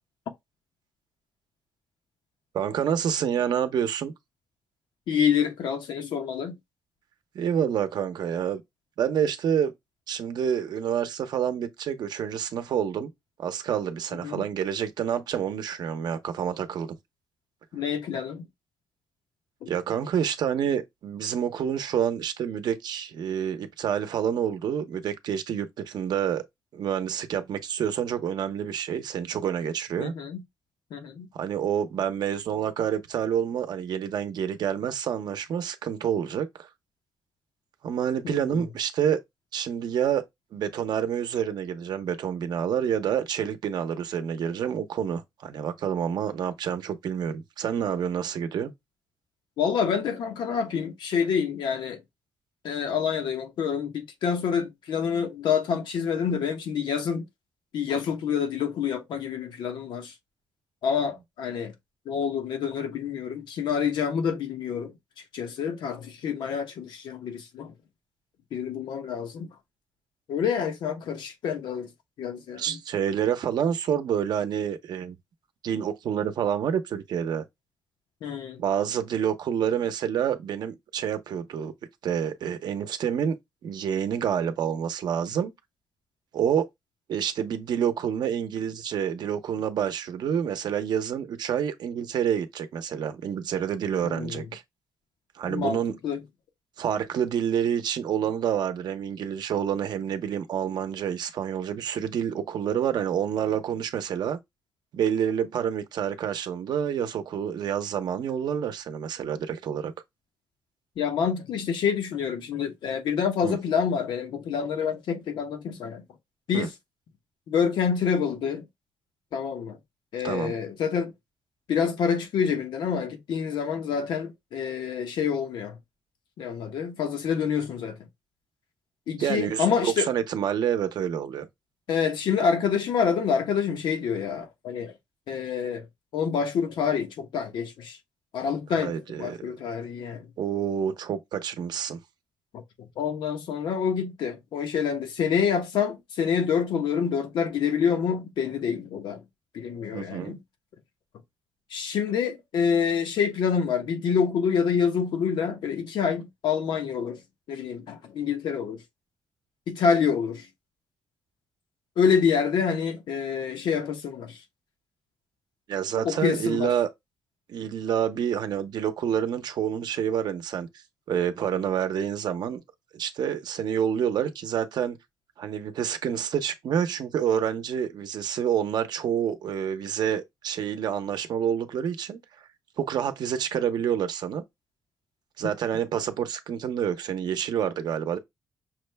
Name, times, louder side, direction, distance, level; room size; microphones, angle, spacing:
voice 1, 2.5-4.1 7.3-8.6 9.0-9.7 10.1-13.1 13.4-17.0 19.7-26.4 26.7-30.1 31.3-36.7 37.8-39.2 39.5-40.2 40.5-48.7 72.5-75.2 75.6-77.5 78.6-81.7 82.0-83.4 83.6-85.5 86.3-86.7 87.1-94.6 95.3-96.0 96.8-104.4 104.9-109.9 113.4-113.6 116.5-116.7 120.2-120.6 129.2-131.5 138.7-139.4 140.4-142.0 149.9-150.4 165.7-166.9 167.5-170.7 171.1-172.6 172.9-175.0 175.4-182.2 182.8-184.4 185.4-188.2, right 8 dB, 65° right, 0.7 m, -28 dB
voice 2, 5.1-6.6 14.2-14.5 17.7-18.5 19.6-19.7 30.0-30.4 30.9-31.3 38.2-38.6 49.6-52.0 52.6-57.3 57.7-60.1 60.8-61.7 62.1-64.9 65.3-67.7 68.5-69.5 70.3-71.9 72.2-72.8 78.2-78.6 94.0-94.5 95.5-96.2 111.0-116.0 116.5-116.7 117.5-118.7 119.3-119.8 120.1-121.1 121.7-125.8 126.4-128.0 129.1-130.1 131.9-134.9 135.3-135.8 136.1-138.0 138.3-140.3 142.5-149.2 149.5-150.4 151.7-157.2 157.5-158.8 159.7-160.5 162.0-164.4 166.0-166.7, left 7 dB, 85° left, 0.9 m, -27 dB
6.0 x 2.2 x 3.3 m
cardioid pair, 150°, 8 cm